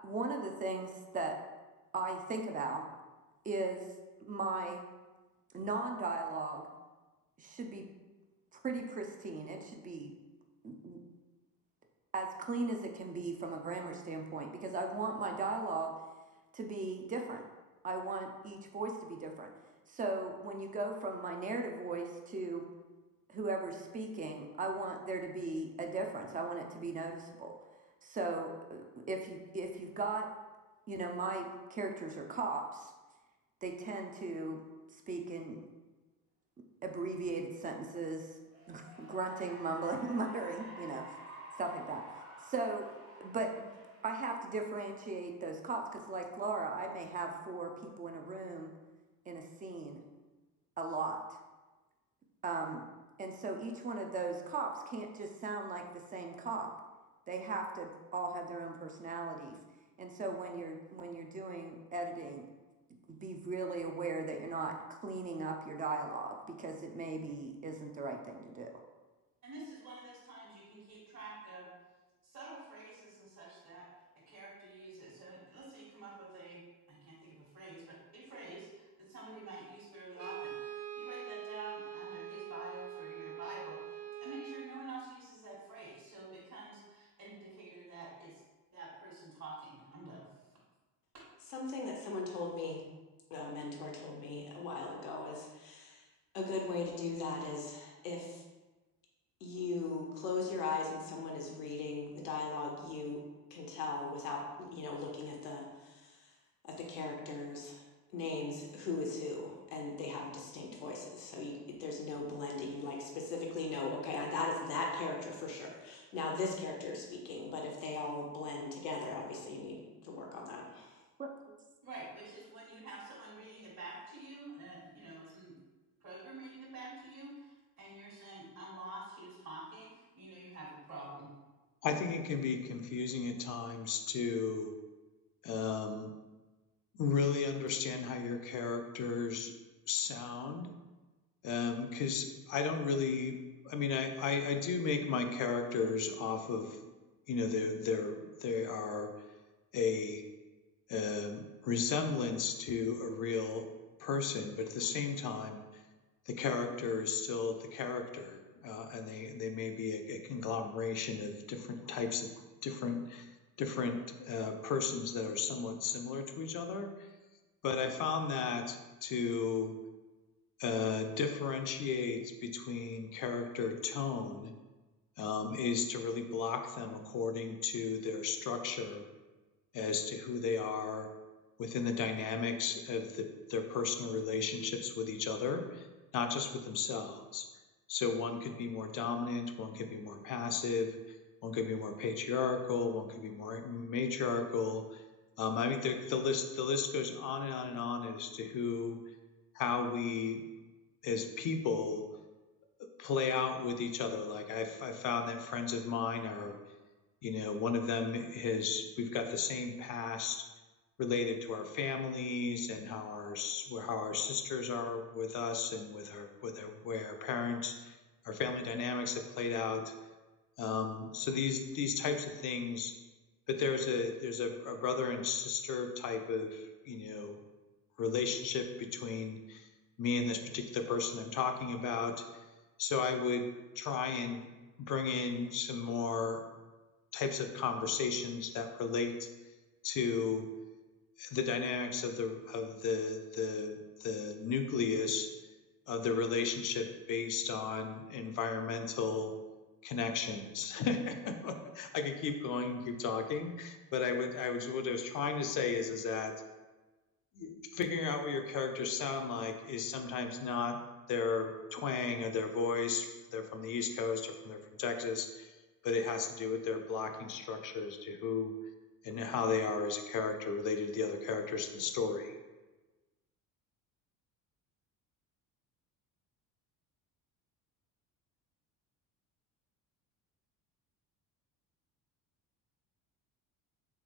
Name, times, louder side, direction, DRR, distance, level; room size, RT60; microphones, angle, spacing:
voice 1, 0.0-1.4 1.9-2.8 3.4-3.9 4.2-4.8 5.5-6.7 7.4-7.9 8.5-10.1 10.6-11.0 12.1-15.9 16.5-17.4 17.8-19.5 19.9-22.6 23.3-27.6 28.0-30.3 30.9-32.9 33.6-34.6 34.9-35.6 36.8-38.3 38.7-41.0 41.6-42.0 42.4-42.9 43.2-43.7 44.0-48.7 49.3-50.0 50.8-51.2 52.4-52.9 53.2-56.7 57.3-59.6 60.0-62.5 63.1-64.8 65.0-68.7 121.2-121.6, right 3 dB, 20° right, 4 dB, 0.4 m, -38 dB
Cheering / Applause, 38.4-45.1, right 1 dB, 90° right, 1.4 m, -51 dB
voice 2, 69.4-71.7 72.2-73.9 74.1-76.6 76.9-83.8 84.2-88.4 88.7-90.3 121.8-125.6 126.0-131.3, right 2 dB, 40° right, -7 dB, 1.4 m, -49 dB
Brass instrument, 80.2-84.7, right 11 dB, 60° right, 0.8 m, -44 dB
voice 3, 91.5-92.8 93.3-96.1 96.3-98.4 99.4-103.2 103.5-106.3 106.6-107.8 108.1-121.0, left 3 dB, 80° left, 0 dB, 0.7 m, -39 dB
voice 4, 131.8-134.8 135.4-136.2 137.0-139.5 139.9-140.7 141.4-146.8 147.3-149.1 149.7-150.2 150.9-153.7 154.0-155.8 156.3-162.3 162.6-163.3 163.6-167.1 167.6-169.8 170.6-174.5 175.2-179.1 179.7-181.1 181.6-185.9 186.1-187.4 187.9-191.2 191.4-195.0 195.4-199.0 199.5-200.4 201.0-202.0 203.0-206.6 207.2-210.4 211.0-218.0 218.2-219.9 220.6-222.9 223.5-227.4 228.0-229.7 230.0-232.4 232.8-233.5 233.8-234.5 234.9-236.4 237.1-239.3 239.8-240.5 241.2-245.3 245.9-249.3 249.8-256.4 257.3-260.8 261.1-265.6 265.8-268.6 269.0-272.4, left 5 dB, 45° left, 6 dB, 0.5 m, -34 dB
3.4 x 3.3 x 3.1 m, 1.2 s
hypercardioid pair, 65°, 48 cm